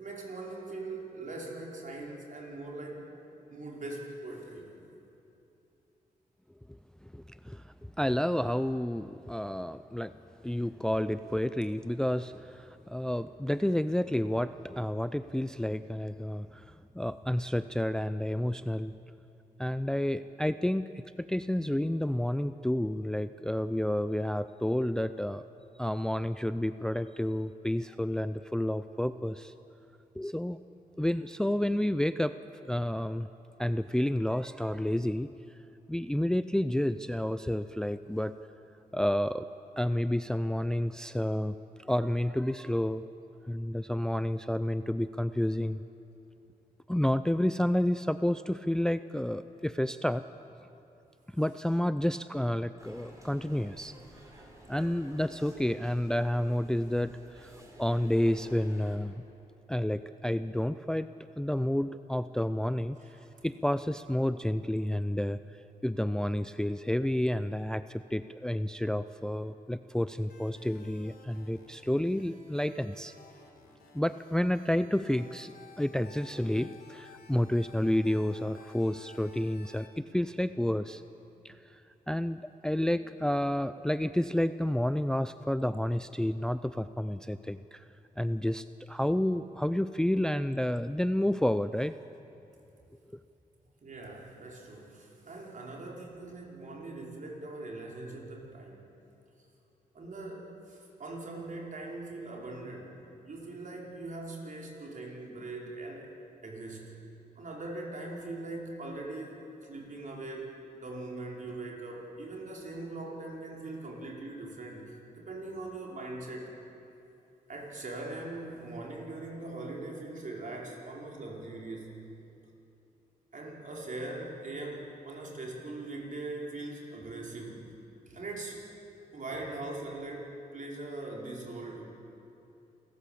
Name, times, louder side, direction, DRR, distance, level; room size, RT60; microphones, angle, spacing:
voice 1, 0.0-3.1 3.5-4.7 63.0-63.3 93.8-98.8 99.9-103.0 103.2-106.1 106.4-107.0 107.3-116.5 117.5-122.0 123.3-127.7 128.1-128.6 129.1-131.9, right 2 dB, 55° right, -1 dB, 4.7 m, -41 dB
voice 2, 6.7-10.1 10.4-18.9 19.6-25.4 25.8-29.5 30.2-30.6 31.0-32.4 32.6-33.3 33.6-35.3 35.9-38.4 38.9-39.5 39.8-41.6 41.8-43.0 43.5-45.8 46.9-50.2 51.3-53.9 54.7-57.5 57.8-59.1 59.7-61.1 61.4-63.0 63.4-65.4 65.8-73.1 73.9-81.0 81.4-81.8 82.1-87.8 88.2-91.9, left 1 dB, 5° left, 13 dB, 0.4 m, -30 dB
sound 1, 52.8-59.0, right 1 dB, 20° right, 4.8 m, -52 dB
sound 2, 70.2-79.9, left 4 dB, 75° left, 3.9 m, -54 dB
27.5 x 14.0 x 8.6 m, 2.9 s
cardioid pair, 80°, 16 cm